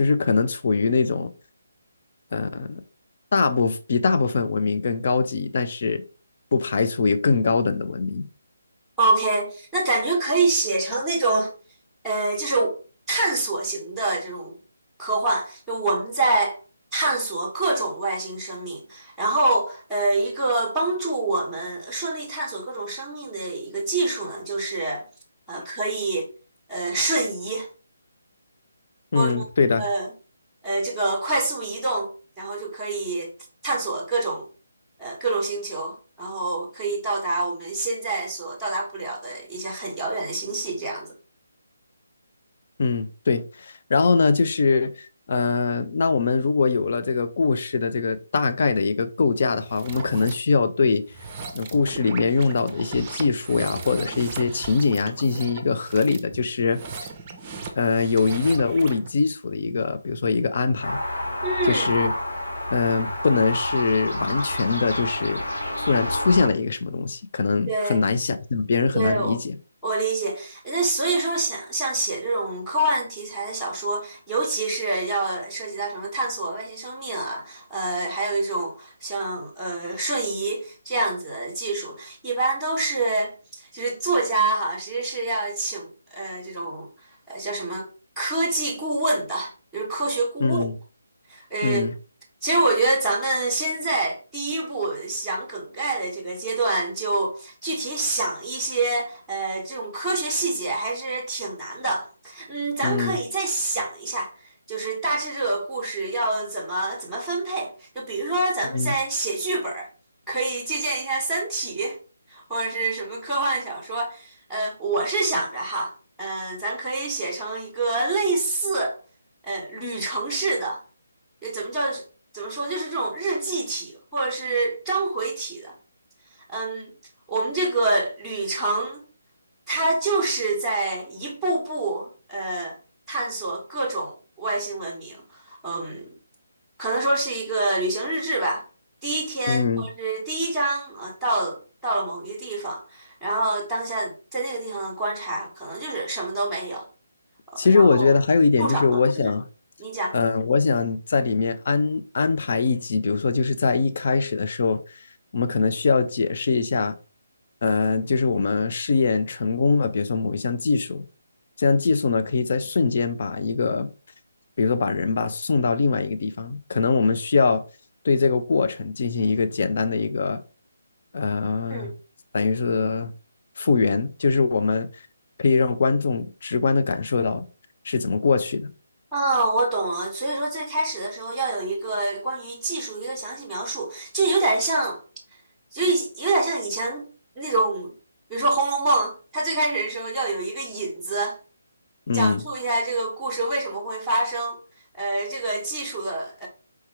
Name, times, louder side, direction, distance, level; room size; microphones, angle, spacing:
voice 1, 0.0-1.3 2.3-2.8 3.3-6.0 6.5-8.3 25.5-25.7 29.1-29.8 42.8-44.9 45.3-51.0 51.5-56.8 57.8-61.0 61.7-62.1 62.7-65.4 65.8-69.6 90.4-90.8 91.6-91.9 102.8-103.2 108.7-108.9 139.5-139.9 147.6-149.5 150.1-155.0 155.3-157.0 157.6-161.1 161.6-163.9 164.6-167.6 168.0-170.4 171.1-171.9 172.3-173.1 173.6-174.9 175.4-177.4 177.8-178.7 192.1-192.4, left 4 dB, 45° left, 0.5 m, -22 dB
voice 2, 9.0-11.5 12.0-12.8 13.1-14.5 15.0-16.6 16.9-25.0 25.5-26.3 26.7-27.7 29.1-29.4 29.8-30.1 30.6-33.3 33.6-34.5 35.0-41.1 61.4-61.9 67.7-68.0 68.9-69.4 69.8-86.9 87.3-87.9 88.2-90.7 91.3-91.8 92.4-104.3 104.7-109.9 110.3-112.0 112.3-115.9 116.2-119.0 119.4-120.8 121.4-122.0 122.3-125.7 126.5-126.9 127.3-129.0 129.7-132.8 133.1-136.1 136.8-138.7 139.0-146.9 147.5-148.1 148.6-149.3 149.8-150.2 171.7-171.9 179.1-185.0 185.7-187.1 187.4-187.9 188.3-191.4 192.1-194.6 195.0-196.5, right 2 dB, 5° right, 1.2 m, -26 dB
sound 1, 49.6-50.3 51.0-59.1, right 4 dB, 25° right, 0.7 m, -37 dB
sound 2, 60.8-66.5, left 1 dB, 70° left, 2.0 m, -29 dB
4.6 x 2.9 x 3.4 m
figure-of-eight pair, 150°, 0 cm